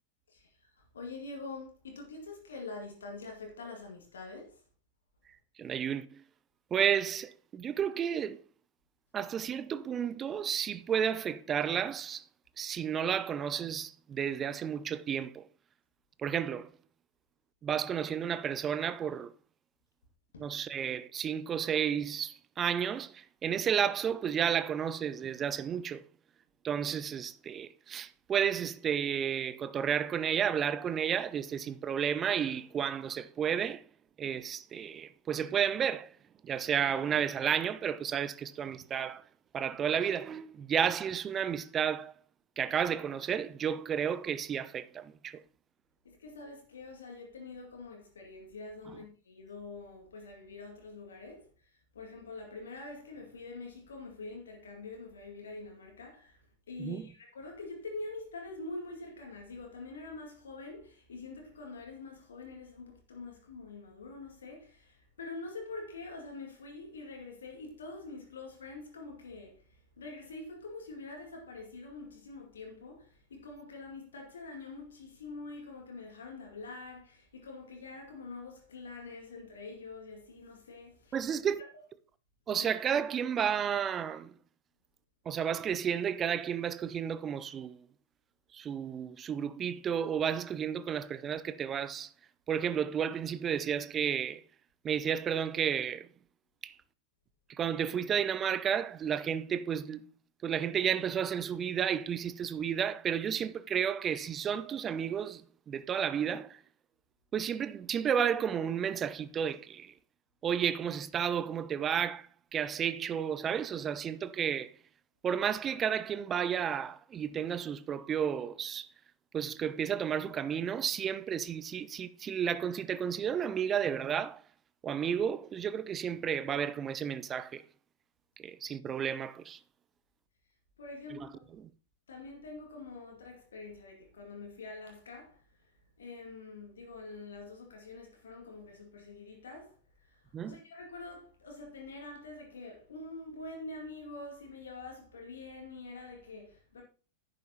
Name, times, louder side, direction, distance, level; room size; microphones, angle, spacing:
voice 1, 0.8-4.6 20.3-20.5 46.0-51.5 51.9-81.2 81.6-81.7 82.6-82.7 130.8-131.5 132.1-135.4 136.0-146.8, left 3 dB, 65° left, 2.2 m, -45 dB
voice 2, 5.6-6.2 6.7-8.4 9.1-12.2 12.6-15.5 16.2-16.7 17.6-19.3 20.4-26.0 26.6-33.8 34.2-36.1 36.4-39.2 39.5-42.2 42.6-45.4 56.8-57.1 81.1-81.6 82.5-84.3 85.3-87.9 88.5-92.1 92.5-94.4 94.8-96.1 96.6-96.7 97.6-100.0 100.4-106.6 107.3-109.9 110.4-114.7 115.2-118.9 119.3-124.4 124.8-127.6 128.4-129.6 140.3-140.6, right 8 dB, 25° right, 0.6 m, -32 dB
10.5 x 9.0 x 2.9 m
figure-of-eight pair, 90°, 0 cm